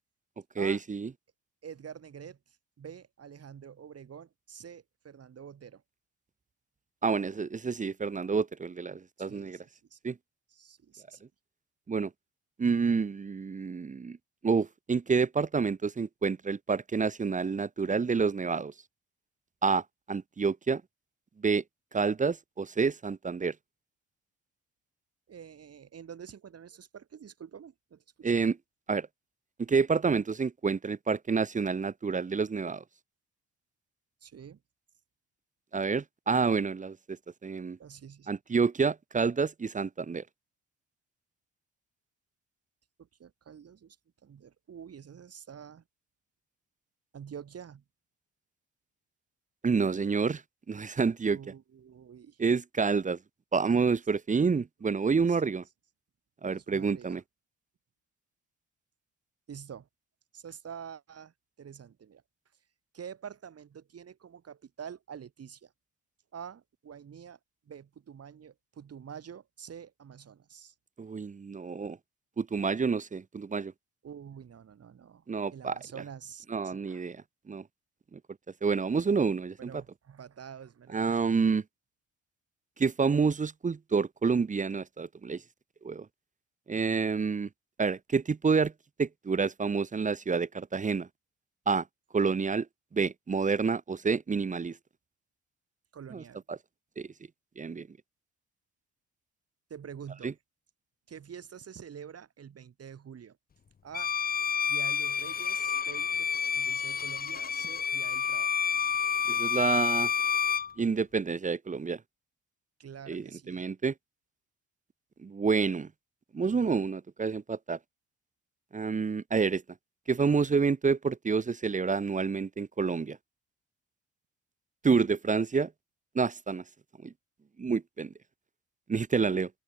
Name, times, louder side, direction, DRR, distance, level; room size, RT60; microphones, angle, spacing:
voice 1, 0.6-1.1 7.0-9.6 10.0-10.1 11.9-12.1 12.6-14.2 14.4-18.7 19.6-19.8 20.1-20.8 21.4-21.6 21.9-23.5 28.2-28.6 28.9-29.1 29.6-32.8 35.7-37.8 38.3-40.2 49.6-50.4 50.7-51.4 52.4-53.2 53.5-55.6 56.4-57.2 71.0-72.0 72.4-73.7 75.3-75.7 76.5-77.2 77.5-77.6 78.1-78.2 78.6-79.6 80.9-81.6 82.8-85.4 85.8-86.1 86.7-87.5 87.8-88.7 89.0-91.1 91.7-91.8 92.1-92.7 92.9-94.8 96.1-96.2 96.5-96.6 97.0-97.1 97.6-97.9 100.2-100.3 109.3-110.1 110.8-112.0 113.1-113.9 115.2-115.9 116.3-117.8 118.7-119.6 120.1-123.2 124.8-125.7 126.1-126.6 127.0-127.1 127.6-128.1 128.9-129.5, right 5 dB, 25° right, 0.8 m, -28 dB
voice 2, 1.6-5.8 9.2-10.0 10.5-11.2 25.3-28.5 34.2-34.6 37.8-38.3 43.0-44.0 44.2-45.8 47.1-47.8 51.3-52.4 54.8-55.6 56.5-57.2 59.5-59.9 60.3-62.2 62.9-65.7 66.3-67.4 67.7-70.7 74.0-75.2 75.5-77.0 79.6-81.2 95.9-96.4 99.7-100.4 101.1-103.4 103.8-104.1 104.7-108.6 112.8-113.6, right 8 dB, 55° right, 7.6 m, -47 dB
Bowed string instrument, 103.9-110.7, left 7 dB, 30° left, 0.7 m, -29 dB
open air
cardioid pair, 90°, 30 cm